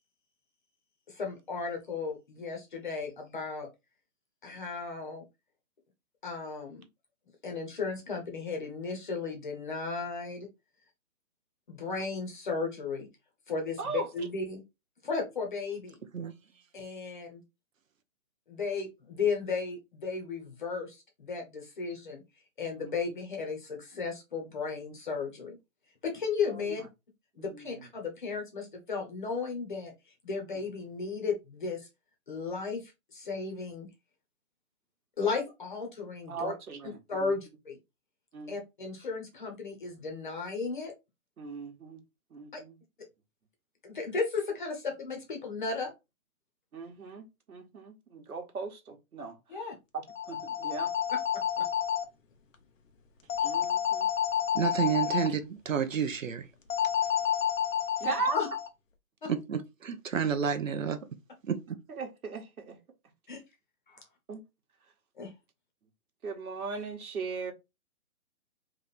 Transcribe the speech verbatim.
some article yesterday about how um, an insurance company had initially denied brain surgery for this oh. baby, for, for baby. Mm-hmm. And they then they they reversed that decision, and the baby had a successful brain surgery. But can you imagine the how the parents must have felt knowing that their baby needed this life-saving, life-altering brain surgery, mm-hmm. and the insurance company is denying it? Mm-hmm. Mm-hmm. I, th- this is the kind of stuff that makes people nut up. Mm-hmm. Mm-hmm. Go postal. No. Yeah. Yeah. Mm-hmm. Nothing intended towards you, Sherry. Trying to lighten it up. Good morning, Sherry.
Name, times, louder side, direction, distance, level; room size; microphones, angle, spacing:
voice 1, 1.1-3.7 4.4-5.2 6.2-6.8 7.4-10.5 11.7-13.1 13.5-14.6 15.0-16.0 16.7-17.4 18.5-22.2 22.6-25.6 26.0-26.8 27.3-31.9 32.3-33.9 35.2-36.5 37.1-37.8 38.5-40.9 42.5-42.6 43.8-45.9 49.5-49.7 51.1-51.2 51.6-51.7 58.0-58.5 59.2-59.3 63.3-63.4 63.9-64.0 65.2-65.3, left 4 dB, 35° left, 1.3 m, -35 dB
voice 2, 13.8-14.1 22.8-22.9 26.5-26.8 27.5-27.8 36.3-37.3 38.3-38.6 41.4-42.0 42.3-42.8 46.7-49.4 49.9-50.9 53.4-54.1 58.0-58.4 61.9-62.8 64.3-64.4 66.2-67.5, right 4 dB, 85° right, 1.6 m, -38 dB
sound 1, 50.1-52.0 53.3-55.3 56.7-58.7, left 9 dB, 60° left, 1.0 m, -29 dB
voice 3, 54.5-56.5 59.3-61.0 61.4-61.8, right 7 dB, 65° right, 0.9 m, -30 dB
3.6 x 3.4 x 4.2 m
hypercardioid pair, 180°, 43 cm